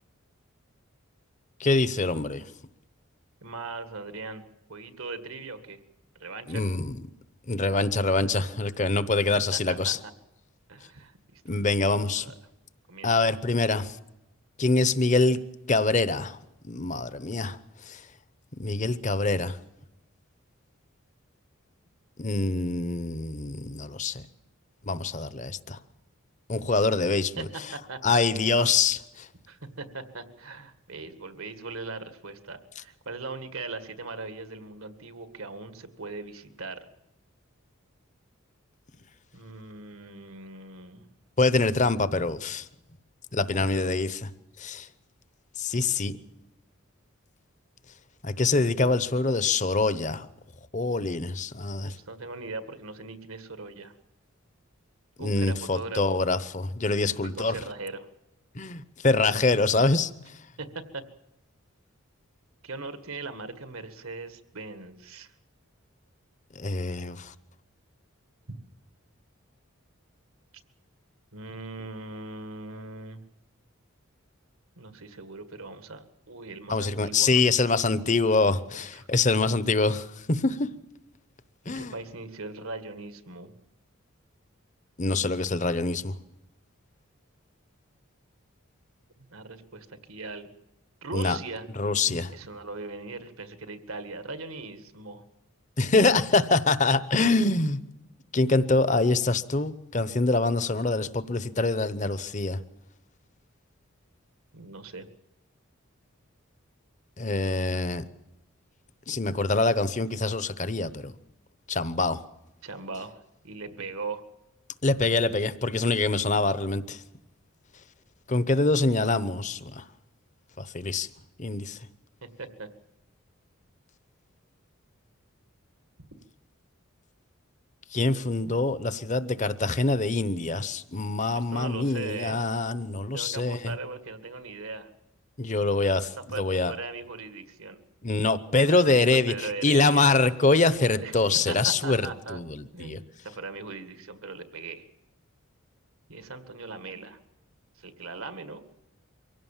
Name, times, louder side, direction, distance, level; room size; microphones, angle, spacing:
voice 1, 1.6-2.4 6.5-7.0 7.5-10.0 11.4-12.3 13.0-14.0 14.6-15.4 15.7-16.4 16.6-17.6 17.8-18.0 18.6-19.6 22.2-24.2 24.9-25.8 26.5-27.5 28.0-29.3 41.4-42.7 43.3-44.3 44.6-44.9 45.6-46.1 48.2-50.3 50.7-52.0 55.2-57.5 58.5-60.1 66.6-67.3 76.7-80.7 81.7-81.9 85.0-86.1 91.1-91.4 91.8-92.3 95.8-97.8 98.3-102.6 107.2-108.0 109.1-111.1 111.7-112.2 114.8-117.0 118.3-119.8 120.6-121.1 121.4-121.8 127.9-133.7 135.4-136.7 138.0-142.0 142.3-143.0, left 3 dB, 35° left, 0.9 m, -25 dB
voice 2, 3.4-4.4 4.7-5.8 6.2-6.6 9.1-9.2 9.5-10.0 10.7-11.6 12.2-12.3 12.9-13.1 27.4-27.5 27.7-28.2 29.5-36.9 39.3-41.1 43.6-43.9 52.1-53.9 55.2-56.2 57.2-58.1 60.6-60.7 60.9-61.0 62.6-65.3 71.3-73.2 74.8-77.4 78.9-79.1 81.7-83.5 89.2-90.5 91.0-91.7 92.1-95.2 104.5-105.1 112.6-113.2 113.4-114.2 122.4-122.7 131.3-132.4 133.1-134.9 136.3-137.8 138.6-138.8 139.1-140.1 141.0-142.4 142.7-144.8 146.1-147.2 147.8-148.6, right 3 dB, 80° right, 1.9 m, -39 dB
24.0 x 17.0 x 7.4 m
head